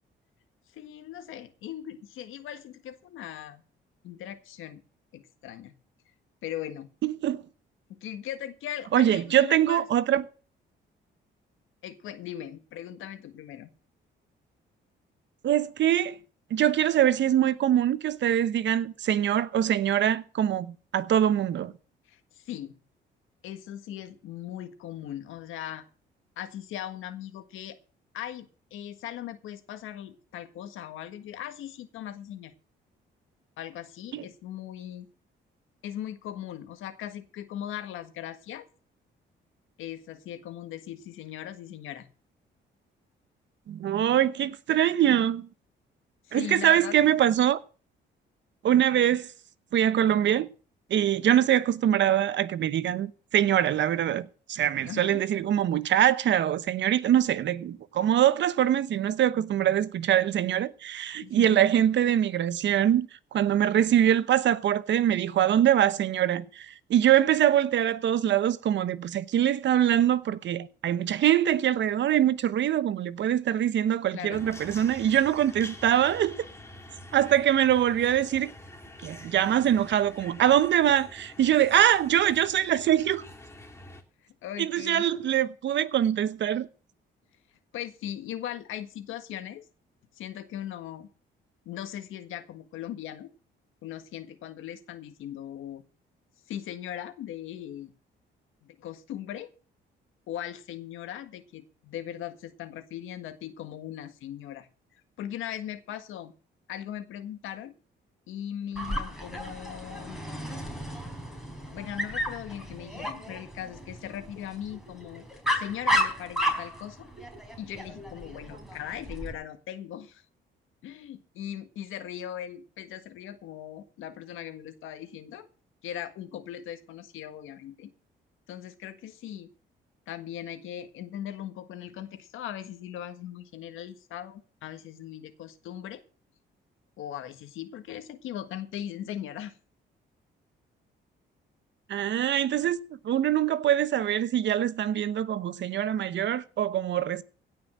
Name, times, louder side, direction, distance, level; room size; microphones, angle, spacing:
voice 1, 0.7-3.6 4.0-4.8 5.1-5.8 6.4-6.9 7.9-9.8 11.8-13.7 22.1-22.8 23.4-25.8 26.4-27.8 28.1-32.5 33.6-35.1 35.8-38.7 39.8-42.1 46.3-46.9 54.8-55.2 61.2-61.6 74.1-74.4 84.4-85.1 87.7-89.6 90.2-91.1 91.7-93.3 93.8-95.8 96.5-97.9 98.6-99.5 100.3-106.3 106.7-107.7 108.3-110.2 111.7-115.2 115.5-117.1 117.6-120.2 120.8-125.5 125.8-127.9 128.5-129.5 130.1-136.0 137.0-139.6, left 11 dB, 85° left, 1.7 m, -39 dB
voice 2, 7.0-7.4 8.9-10.2 15.4-16.2 16.5-21.7 34.1-34.2 43.7-45.5 46.3-47.6 48.6-49.3 49.7-50.5 50.9-76.3 77.1-78.5 79.0-83.2 84.6-86.7 141.9-147.2, right 11 dB, 65° right, 0.9 m, -23 dB
sound 1, 74.3-84.0, left 1 dB, 15° left, 2.6 m, -46 dB
Dog, 108.7-119.3, equal, ahead, 4.6 m, -33 dB
16.5 x 5.7 x 7.7 m
cardioid pair, 90°, 20 cm